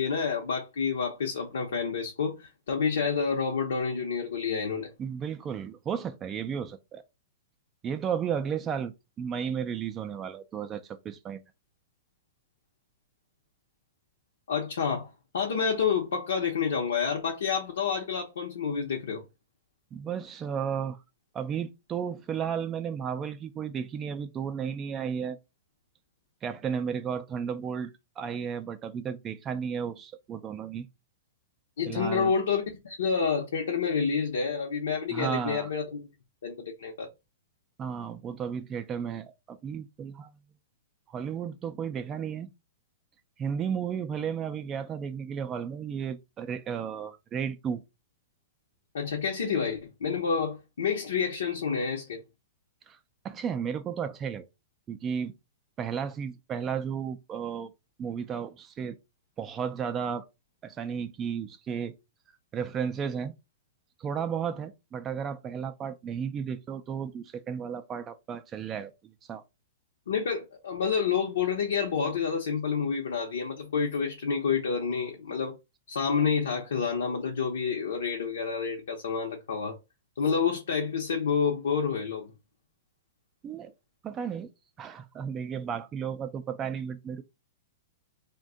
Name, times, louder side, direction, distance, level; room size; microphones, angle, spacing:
voice 1, 0.0-4.9 14.5-15.1 15.3-19.2 31.8-36.1 36.4-37.1 48.9-52.2 70.1-75.5 75.9-79.8 80.2-82.3, left 6 dB, 85° left, 0.7 m, -29 dB
voice 2, 5.0-7.0 7.8-11.4 19.9-21.0 21.3-25.4 26.4-27.9 28.2-30.9 31.9-32.3 35.1-35.7 37.8-40.3 41.1-42.5 43.4-47.8 52.9-53.0 53.2-54.5 54.9-55.3 55.8-57.7 58.0-59.0 59.4-60.2 60.6-61.9 62.5-63.3 64.0-68.9 69.3-69.4 83.4-83.7 84.0-84.5 84.8-87.2, right 7 dB, 20° right, 0.3 m, -33 dB
2.5 x 2.2 x 3.7 m
hypercardioid pair, 140°, 0 cm